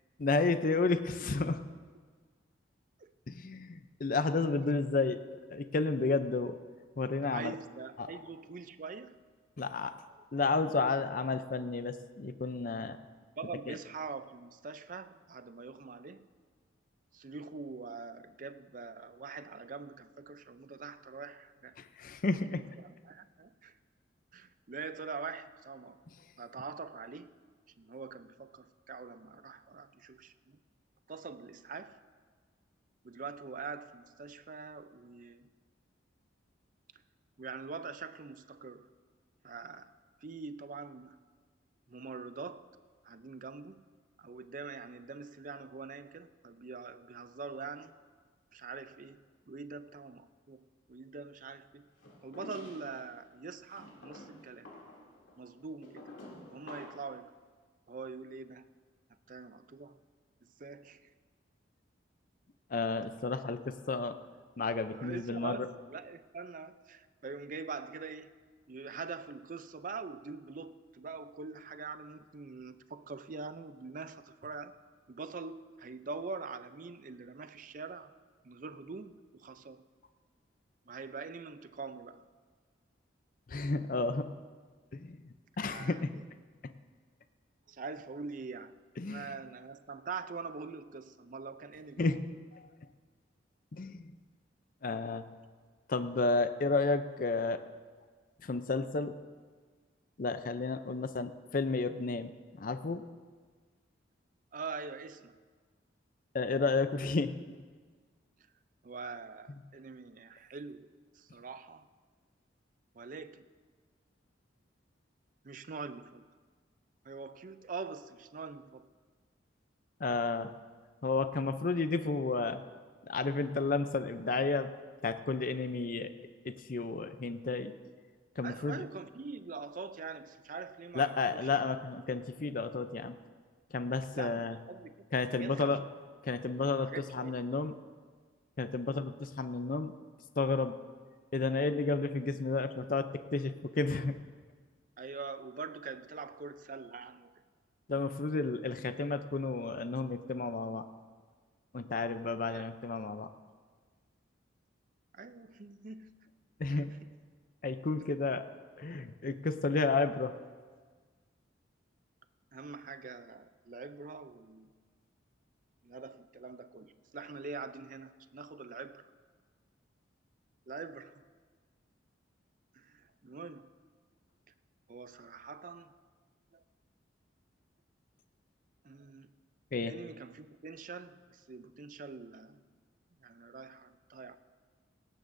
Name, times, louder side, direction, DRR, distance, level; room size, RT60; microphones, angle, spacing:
voice 1, 0.2-1.6 3.3-6.6 7.0-7.5 8.0-8.1 9.6-9.9 10.3-13.0 13.7-13.8 21.8-22.7 62.7-64.1 64.6-65.7 83.5-84.3 84.9-86.1 86.6-86.7 89.0-89.3 92.0-92.2 92.5-92.6 93.7-94.1 94.8-95.2 95.9-97.6 98.4-99.2 100.2-103.0 106.3-107.3 120.0-120.5 121.0-122.6 123.0-124.7 125.0-126.1 126.4-127.7 128.4-128.8 130.9-133.2 133.7-134.5 135.1-135.8 136.2-137.7 138.6-139.9 140.4-140.8 141.3-144.1 147.9-150.9 151.7-153.3 156.6-156.9 157.6-158.4 158.8-160.3 179.7-179.9, left 3 dB, 45° left, 11 dB, 0.5 m, -32 dB
voice 2, 7.2-9.2 13.4-16.3 17.1-21.8 23.0-23.7 24.3-26.0 26.4-27.4 27.8-30.6 31.1-32.0 33.0-35.5 37.4-38.9 39.4-39.9 40.2-41.2 41.9-42.7 43.0-43.9 44.2-47.9 48.5-51.9 52.2-54.7 55.4-56.1 56.5-57.3 57.9-58.7 59.3-60.0 60.4-61.1 64.9-68.3 68.7-74.8 75.1-78.1 78.4-79.8 80.9-82.2 85.6-86.2 87.7-88.8 89.1-92.1 104.5-105.4 108.8-111.9 112.9-113.5 115.4-116.3 117.0-118.9 128.4-131.7 134.1-134.9 135.3-135.9 136.9-137.3 145.0-147.3 152.5-152.6 155.1-156.1 156.7-157.1 162.5-164.7 165.8-169.1 170.7-171.2 172.7-173.7 174.9-175.9 176.5-176.6 178.8-179.3 179.9-182.6 183.2-184.4, right 4 dB, 45° right, 12 dB, 0.5 m, -44 dB
sound 1, 52.0-53.0 53.7-57.1, left 1 dB, 80° left, 2.7 m, -50 dB
18.0 x 17.0 x 2.6 m, 1.5 s
head